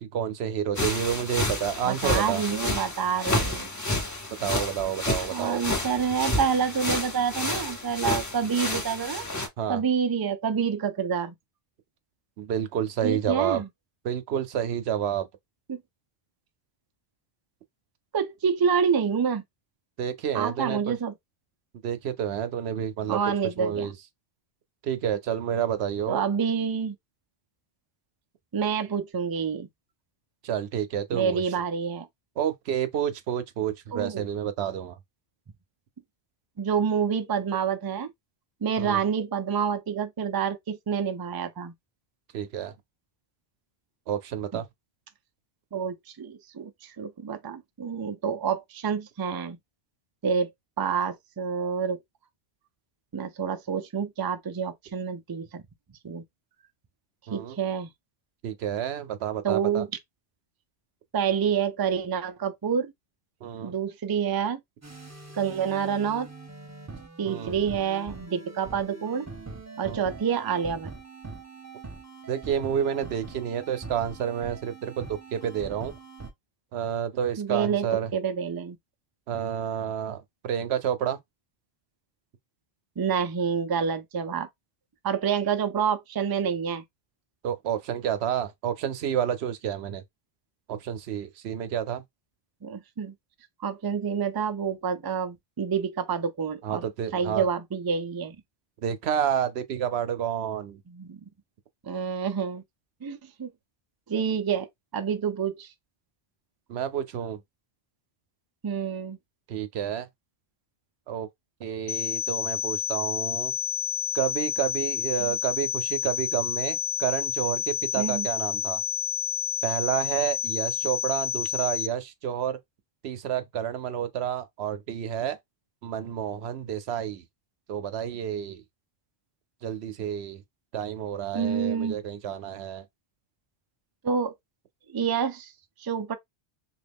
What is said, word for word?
कि कौन से हीरो थे, हीरो मुझे नहीं पता। आंसर बता बता रही हूँ बता रही हूँ बताओ बताओ बताओ बताओ। आंसर है, पहला तूने बताया था ना, पहला कबीर बताया था ना, हाँ कबीर ही है, कबीर का किरदार। बिल्कुल सही ठीक है। जवाब, बिल्कुल सही जवाब। कच्ची खिलाड़ी नहीं हूँ मैं, देखे हैं आता है तूने मुझे कुछ, सब। देखे तो हैं तूने भी मतलब और कुछ नहीं कुछ तो क्या। मूवीज। ठीक है चल मेरा तो बताइयो। अभी मैं पूछूंगी। चल ठीक है तू मेरी पूछ। बारी है। ओके पूछ पूछ पूछ, तो वैसे भी मैं बता दूंगा। जो मूवी पद्मावत है में हम्म रानी पद्मावती का किरदार किसने निभाया था। ठीक है, ऑप्शन बता। सोच ली, सोच रुक बता। तो ऑप्शंस हैं तेरे पास, रुक मैं थोड़ा सोच लूं क्या तुझे ऑप्शन में दे सकती हूँ। हम्म ठीक है। ठीक है बता तो बता बता। पहली है करीना कपूर, हम्म दूसरी है कंगना रनौत, हम्म तीसरी है दीपिका पादुकोण और चौथी है आलिया भट्ट। देख ये मूवी मैंने देखी नहीं है, तो इसका आंसर मैं सिर्फ तेरे को तुक्के पे दे रहा हूँ। अ, तो इसका दे ले, आंसर तुक्के पे दे ले। अ, प्रियंका चोपड़ा। नहीं, गलत जवाब। और प्रियंका चोपड़ा ऑप्शन में नहीं है। तो ऑप्शन क्या था? ऑप्शन सी वाला चूज किया है मैंने। ऑप्शन सी, सी में क्या था? ऑप्शन सी में था वो पद, अ, दीपिका पादुकोण, हाँ तो और ते, सही हाँ जवाब भी यही है। देखा, दीपिका पादुकोण। हम्म, ठीक है। अभी तू पूछ। मैं पूछूं? हम्म। ठीक है ओके, तो मैं पूछता हूँ। कभी कभी अ, कभी खुशी कभी गम में करण जौहर के पिता का हम्म। क्या नाम था? पहला है यश चोपड़ा, दूसरा यश जौहर, तीसरा करण मल्होत्रा और डी है मनमोहन देसाई। तो बताइए जल्दी से, टाइम हो रहा है, हम्म, मुझे कहीं जाना है। तो यश चोपड़ा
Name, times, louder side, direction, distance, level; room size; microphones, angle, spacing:
voice 1, 0.0-2.4 4.4-5.6 9.6-9.8 12.4-13.6 14.0-15.3 20.0-21.0 21.8-23.2 23.6-23.9 24.8-26.2 30.4-31.4 32.4-35.0 38.8-39.0 42.3-42.7 44.1-44.6 57.3-57.6 58.4-59.8 63.4-63.7 67.2-67.5 69.8-70.0 72.3-75.9 76.7-78.1 79.3-81.2 87.4-90.0 90.7-92.0 96.6-97.5 98.8-100.8 106.7-107.4 109.5-110.1 111.1-111.3 111.6-113.5 114.1-118.8 119.6-122.6 123.0-125.4 125.8-127.2 127.7-128.6 129.6-130.4 130.7-132.8, right 9 dB, 90° right, 0.9 m, -29 dB
sound 1, 0.7-9.5, left 1 dB, 20° left, 0.6 m, -30 dB
voice 2, 1.9-3.7 5.3-9.2 9.7-11.3 13.0-13.7 15.7-15.8 18.1-19.4 20.3-21.1 23.1-23.9 26.1-26.9 28.5-29.7 31.1-32.1 33.9-34.3 36.6-38.1 38.6-41.7 44.5-44.6 45.7-49.6 50.2-50.5 50.8-52.0 53.1-55.6 56.0-56.2 57.3-57.9 59.4-59.9 61.1-62.9 63.6-64.6 65.4-66.3 67.2-69.3 69.8-70.9 77.4-78.8 83.0-84.5 85.0-86.8 92.6-93.1 93.6-96.9 97.1-98.4 100.9-101.2 101.8-102.6 103.0-103.5 104.1-104.7 104.9-105.7 108.6-109.2 118.0-118.3 131.3-132.0 134.0-134.3 134.9-135.5 135.8-136.2, right 7 dB, 40° right, 0.3 m, -28 dB
sound 2, 64.8-76.3, right 3 dB, 20° right, 0.7 m, -43 dB
sound 3, 111.9-121.9, left 12 dB, 65° left, 0.8 m, -30 dB
3.0 x 2.4 x 3.4 m
omnidirectional pair, 1.0 m